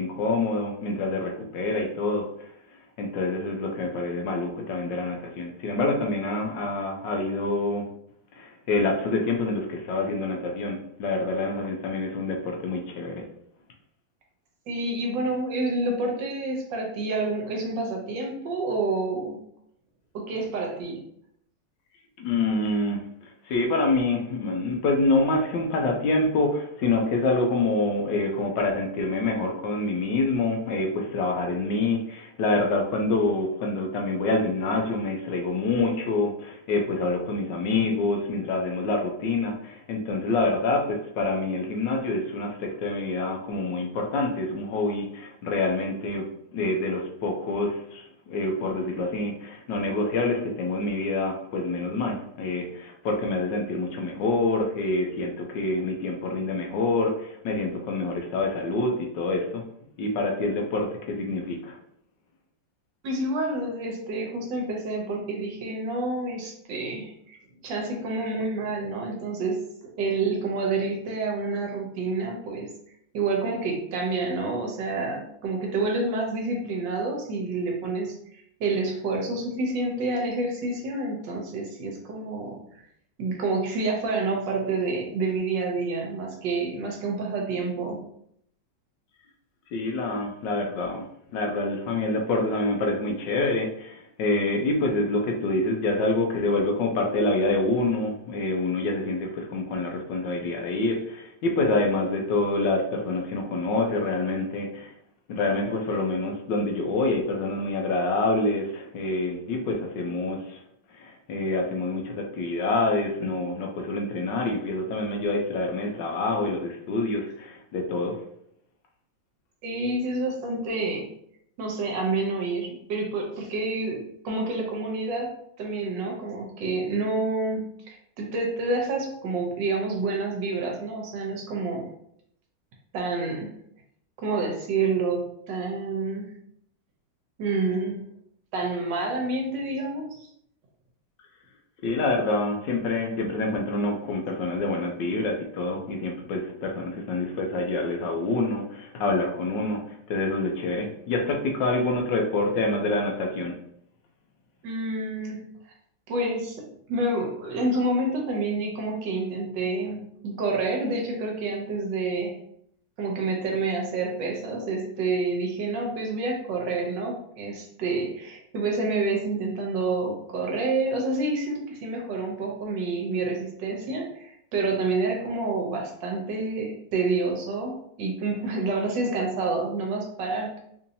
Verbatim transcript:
incómodo mientras se recupera y todo. Entonces eso es lo que me parece maluco también de la natación. Sin embargo, también ha, ha, ha habido eh, lapsos de tiempos en los que estaba haciendo natación. La verdad, la natación también es un deporte muy chévere. Sí, y bueno, ¿el deporte es para ti algún, es un pasatiempo o, o qué es para ti? Mm, sí, para mí, mm, pues no más que un pasatiempo, sino que es algo como, eh, como para sentirme mejor con mí mismo, eh, pues trabajar en mí. La verdad, cuando, cuando también voy al gimnasio me distraigo mucho, eh, pues hablo con mis amigos mientras hacemos la rutina. Entonces, la verdad, pues para mí el gimnasio es un aspecto de mi vida como muy importante, es un hobby realmente de, de los pocos, eh, por decirlo así, no negociables que tengo en mi vida, pues menos mal, eh, porque me hace sentir mucho mejor, eh, siento que mi tiempo rinde mejor, me siento con mejor estado de salud y todo esto. Y para ti el deporte, ¿qué significa? Pues igual, este, justo empecé porque dije, no, este, chance como muy mal, ¿no? Entonces, el como adherirte a una rutina, pues igual como que cambia, ¿no? O sea, como que te vuelves más disciplinado si le pones el esfuerzo suficiente al ejercicio, entonces sí es como, como que si ya fuera, ¿no? Parte de, de mi día a día, más que, más que un pasatiempo. Sí, la, la verdad, la verdad, a mí el deporte también me parece muy chévere. Eh, y pues es lo que tú dices, ya es algo que se vuelve como parte de la vida de uno, eh, uno ya se siente pues como con la responsabilidad de ir. Y pues además de todo, las personas que uno conoce realmente, realmente pues por lo menos donde yo voy hay personas muy agradables, eh, y pues hacemos eh, hacemos muchas actividades, no, no pues solo entrenar, y eso también me ayuda a distraerme del trabajo, de los estudios, de todo. Sí, sí es bastante, no sé, ameno ir, pero por- porque como que la comunidad también, ¿no? Como que no, te, te, te da esas como, digamos, buenas vibras, ¿no? O sea, no es como tan, ¿cómo decirlo? Tan, mm, tan mal ambiente, digamos. Sí, la verdad, siempre, siempre se encuentra uno con personas de buenas vibras y todo, y siempre pues personas que están dispuestas a ayudarles a uno, a hablar con uno, entonces eso es lo chévere. ¿Y has practicado algún otro deporte además de la natación? Mm, pues me, en su momento también eh, como que intenté correr, de hecho creo que antes de como que meterme a hacer pesas, este, dije, no, pues voy a correr, ¿no? Este, y pues ahí me ves intentando correr, o sea, sí, siento que sí mejoró un poco mi, mi resistencia, pero también era como bastante tedioso y como, la verdad sí es cansado, nomás pararte.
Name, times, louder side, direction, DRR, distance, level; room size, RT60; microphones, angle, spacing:
voice 1, 0.0-2.5 3.0-7.9 8.4-13.3 22.2-46.3 46.5-59.6 60.0-61.8 89.7-91.0 91.3-104.9 105.3-110.6 111.0-118.2 141.8-149.8 150.1-153.5, left 2 dB, 75° left, 2 dB, 1.3 m, -26 dB
voice 2, 14.7-19.4 20.1-21.0 63.0-67.4 67.6-69.6 70.0-72.7 73.1-82.6 83.2-88.0 119.6-121.1 121.6-124.0 124.2-125.3 125.6-131.9 132.9-133.5 134.2-136.3 137.4-138.0 138.5-140.3 154.6-155.4 156.1-156.6 156.9-162.4 163.0-180.6, right 3 dB, 80° right, 0 dB, 1.5 m, -28 dB
4.2 x 2.7 x 2.6 m, 0.71 s
omnidirectional pair, 2.0 m